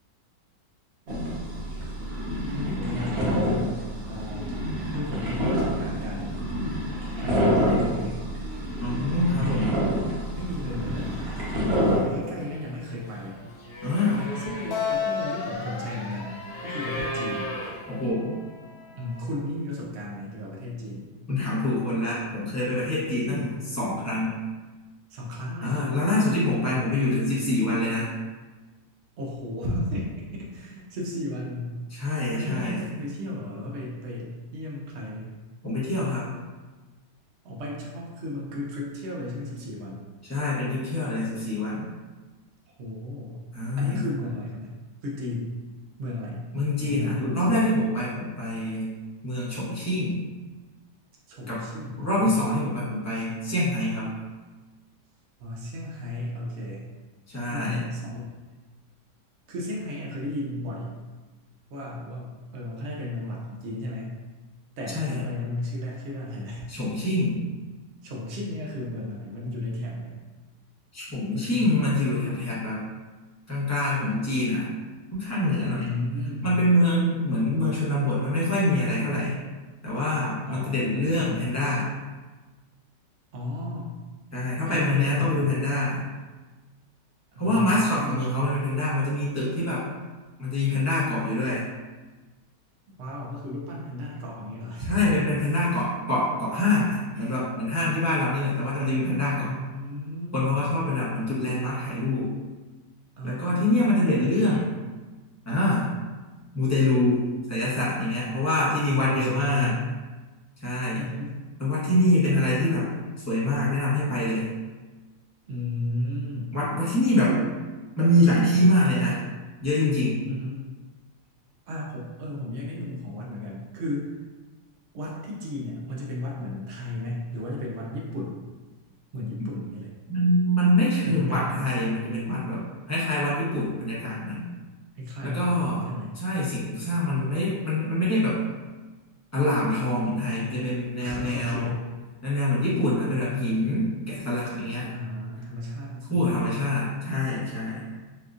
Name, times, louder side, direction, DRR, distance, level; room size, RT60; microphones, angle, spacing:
sound 1, 1.1-12.0, equal, 50° right, 0.8 m, -28 dB
voice 1, 2.5-3.8 4.1-6.8 7.2-8.2 9.2-9.5 10.3-11.3 11.9-13.4 14.1-17.5 18.9-21.1 23.2-23.5 25.1-25.9 26.6-26.9 29.2-31.8 32.3-35.4 37.4-40.0 42.7-43.4 43.8-45.6 46.0-46.5 46.8-47.6 51.3-52.4 55.4-56.8 57.5-58.2 59.5-60.9 61.7-64.1 64.8-66.7 68.0-70.2 71.3-71.7 75.7-76.5 80.5-81.5 83.3-84.0 84.7-85.6 87.3-88.5 92.9-94.9 99.4-100.6 103.2-104.3 109.1-109.9 111.0-111.4 115.5-116.6 117.2-117.4 120.3-120.6 121.7-124.1 124.9-128.4 129.1-130.0 131.0-131.5 134.9-136.2 141.0-141.8 144.9-146.5, left 1 dB, 85° right, -3 dB, 0.5 m, -34 dB
voice 2, 8.8-9.8 13.8-14.2 17.9-18.4 21.3-24.3 25.6-28.1 31.9-32.7 35.6-36.3 40.3-41.9 43.5-44.1 46.5-48.9 49.2-50.2 51.5-51.6 52.0-54.1 57.3-57.8 64.9-65.2 66.7-67.4 70.9-72.8 73.5-74.7 75.1-75.9 76.4-79.3 79.8-81.9 84.3-86.0 87.4-89.8 90.4-91.6 94.9-99.5 100.3-102.3 103.2-104.7 105.5-105.9 106.5-107.2 107.5-109.8 110.6-111.0 111.6-112.9 113.3-114.5 116.5-117.3 118.0-119.2 119.6-120.2 130.1-134.5 135.2-135.8 136.2-138.4 139.3-141.7 142.2-144.9 146.1-147.9, left 1 dB, 20° left, -8 dB, 0.4 m, -25 dB
sound 2, 9.0-19.4, left 6 dB, 70° left, 1.0 m, -37 dB
sound 3, 10.5-10.7 11.0-18.1, equal, 45° left, 0.7 m, -37 dB
4.3 x 2.4 x 2.4 m, 1.3 s
omnidirectional pair, 1.9 m